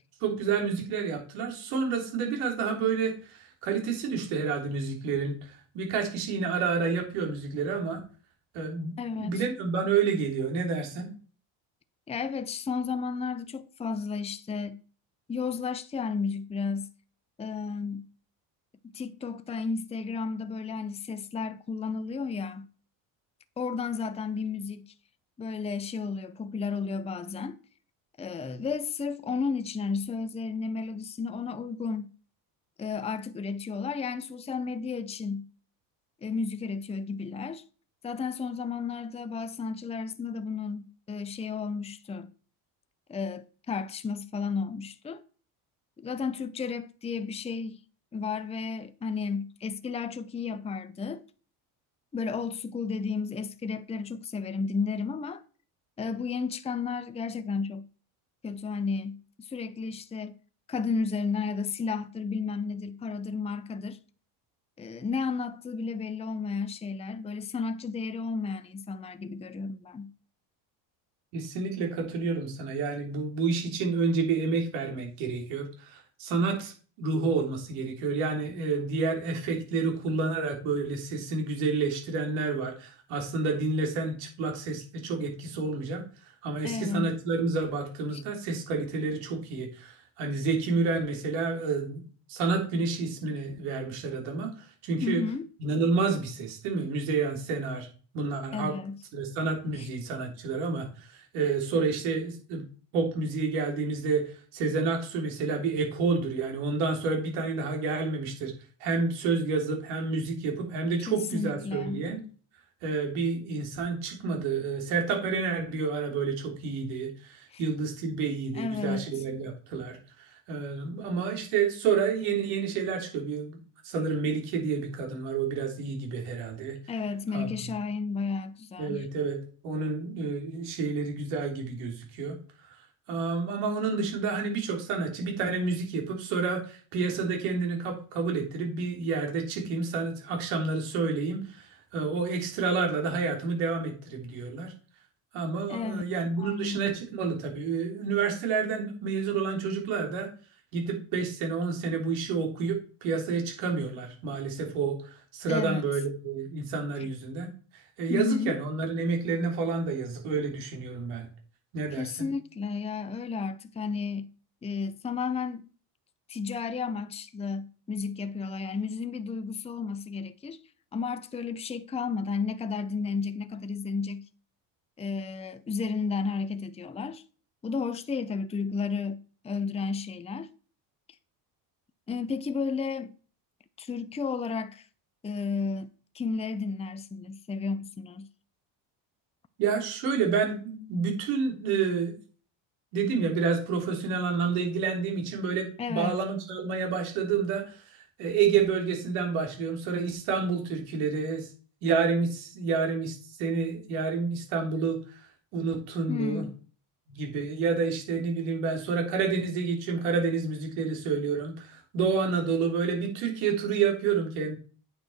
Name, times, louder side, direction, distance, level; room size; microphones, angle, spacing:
voice 1, 0.2-8.0 8.5-8.9 9.2-11.1 71.3-86.0 86.4-92.0 92.3-95.2 95.6-97.9 98.1-98.7 99.1-102.6 102.9-108.5 108.8-112.2 112.8-123.6 123.8-126.8 127.3-127.5 128.8-129.4 129.6-132.4 133.1-144.7 145.3-150.3 150.7-161.3 161.7-162.3 189.6-192.2 192.9-201.5 201.8-205.2 205.5-206.5 207.1-214.5, right 5 dB, 80° right, 3.8 m, -29 dB
voice 2, 9.0-9.4 12.1-14.8 15.3-16.9 17.4-18.1 18.9-22.7 23.6-24.9 25.4-27.6 28.2-32.1 32.8-35.5 36.2-37.6 38.0-42.3 43.1-45.2 46.0-47.8 48.1-51.2 52.1-55.4 56.0-57.9 58.4-60.4 60.7-64.0 64.8-70.1 86.6-87.2 88.1-88.2 95.0-95.5 98.5-99.0 99.8-99.9 111.1-112.1 117.5-117.6 118.5-119.1 126.9-129.1 145.7-146.0 146.4-146.8 155.5-155.8 157.0-157.1 158.1-158.6 161.9-164.3 164.6-165.7 166.3-170.6 170.9-174.3 175.0-177.2 177.6-180.5 182.1-183.1 183.8-184.9 185.2-188.3 195.8-196.2 206.1-206.5, left 5 dB, 15° left, 0.6 m, -33 dB
9.1 x 6.8 x 4.3 m
cardioid pair, 110°, 49 cm